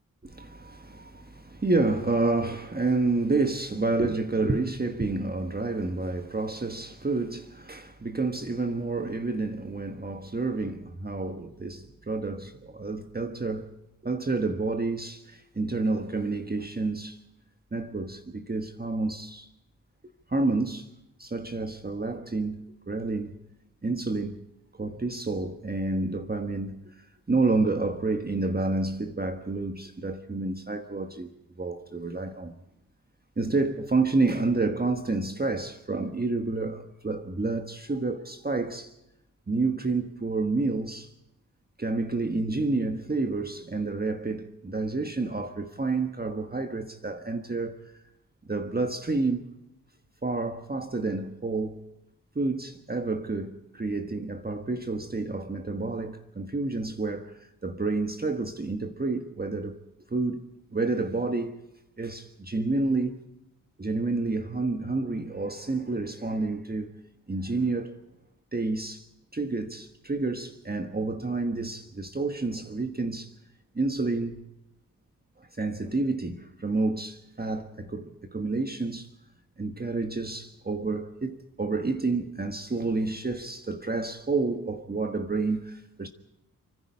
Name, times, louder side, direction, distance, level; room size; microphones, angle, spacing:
voice 1, 0.2-13.7 14.0-17.2 17.7-19.5 20.3-20.9 21.2-23.3 23.8-24.4 24.8-31.3 31.6-32.6 33.4-38.9 39.5-41.1 41.8-47.8 48.5-49.6 50.2-51.8 52.3-59.8 60.1-61.6 62.0-63.2 63.8-66.9 67.3-68.0 68.5-69.1 69.3-73.3 73.7-74.4 75.4-79.1 79.6-86.1, right 3 dB, 25° right, 1.4 m, -29 dB
29.0 x 10.5 x 9.7 m
cardioid pair, 60°, 34 cm